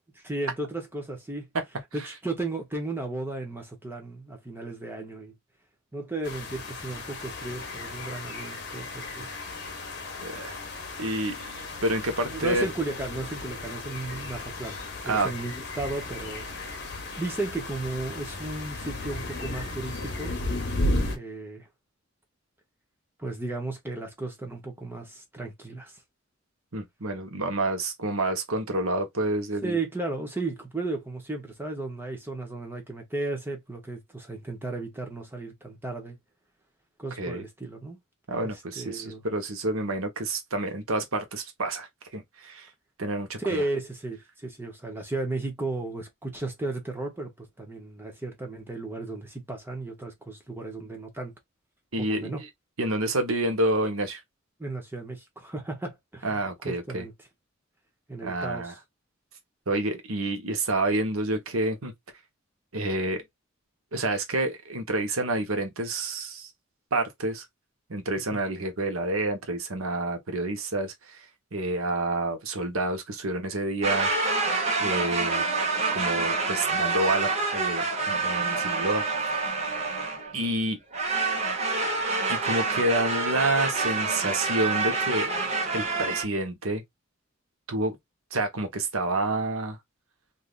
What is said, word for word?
Sí, entre otras cosas, sí. De hecho, yo tengo, tengo una boda en Mazatlán a finales de año y no te he de mentir que sí me da un poco de frío, pero un gran amigo. Entonces, Y, pero ¿en qué no es en parte? Culiacán, no es en Culiacán, es en Mazatlán, que es Ah, en mi estado, pero dicen que como es un sitio un poco más turístico, eh, pues digamos que las cosas están un poco más tranquilas. mm, bueno, va más, como más controlado, pues, el... Sí, claro, sí, pues digo, como siempre, ¿sabes? Donde hay zonas donde no hay que meterse, lo que, o sea, intentar evitar no salir tan tarde, cosas por el Ok. estilo, ¿no? Ah, bueno, pues sí, eso, Este, pero sí, eso me imagino que es- también en todas partes pues, pasa, que tener mucho cuidado. sí, sí, sí, sí, sí, o sea, en la Ciudad de México escuchas teorías de terror, pero pues también hay- ciertamente hay lugares donde sí pasan y otras cosas, lugares donde no tanto, o donde ¿Y, no, y en dónde estás viviendo, Ignacio? en la Ciudad de México, Ah, ok, ok. justamente, en el Ah, caos. oye, y, y estaba viendo yo que, eh, o sea, es que entrevistan a diferentes partes, entrevistan Ujú, al jefe de la D E A, entrevistan a periodistas, eh, a soldados que estuvieron ese día, eh, como pues dando bala eh, en, en Sinaloa. Y, y como que dan la sensación de que el presidente tuvo, o sea, como que estaba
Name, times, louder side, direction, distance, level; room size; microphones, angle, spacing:
voice 1, 0.2-1.5 1.9-5.3 5.9-9.3 12.3-14.8 15.0-16.8 17.2-20.3 21.1-21.7 23.2-26.0 29.6-36.2 37.0-38.0 38.5-39.2 43.4-51.3 52.0-52.4 54.6-57.1 58.1-58.8 68.3-68.4, right 2 dB, 10° right, 0.8 m, -34 dB
sound 1, 6.2-21.2, left 2 dB, 55° left, 1.1 m, -34 dB
voice 2, 10.2-10.6 11.0-12.7 15.1-15.3 26.7-29.8 37.2-37.4 38.3-41.9 42.1-42.7 43.0-43.6 51.9-52.3 52.8-54.2 56.2-57.0 58.2-58.7 59.7-61.9 62.7-63.2 63.9-66.5 66.9-67.4 67.9-71.2 71.5-74.4 74.8-75.4 75.9-79.4 80.3-80.8 82.3-85.3 85.7-86.8 87.7-88.0 88.3-89.8, right 2 dB, 90° right, 1.1 m, -28 dB
sound 2, 73.8-80.3 80.9-86.2, right 3 dB, 30° right, 1.1 m, -27 dB
3.4 x 2.6 x 2.4 m
head